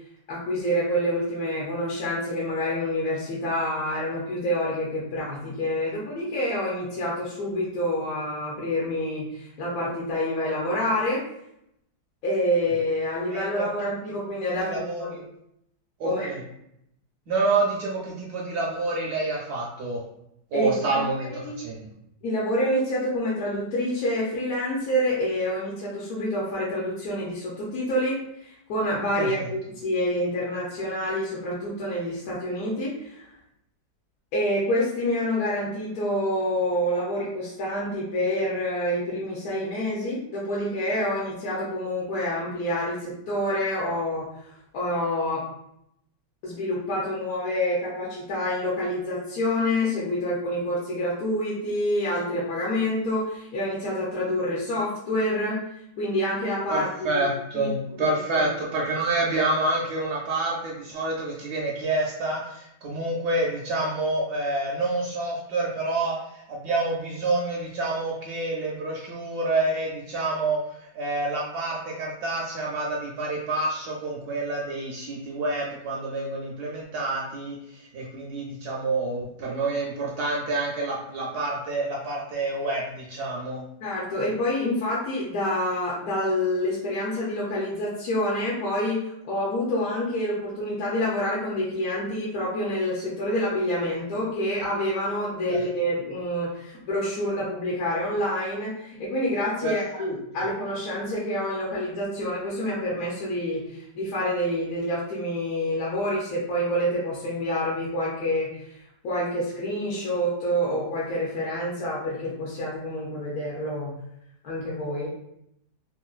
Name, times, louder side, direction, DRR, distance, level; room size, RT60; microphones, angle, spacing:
voice 1, 0.3-11.2 12.2-15.2 16.0-16.3 20.5-21.0 21.4-21.5 22.2-33.3 34.3-45.4 46.4-55.6 56.0-57.2 57.5-57.7 58.0-58.5 83.8-89.0 89.2-113.9 114.4-115.1, left 1 dB, 65° left, -6 dB, 1.0 m, -27 dB
voice 2, 13.3-13.7 14.6-15.2 16.0-16.4 17.3-20.0 20.5-21.9 29.2-29.5 56.7-83.6 95.5-95.6 99.6-99.8, right 2 dB, 75° right, -2 dB, 0.9 m, -28 dB
3.7 x 2.1 x 2.3 m, 0.77 s
omnidirectional pair, 2.0 m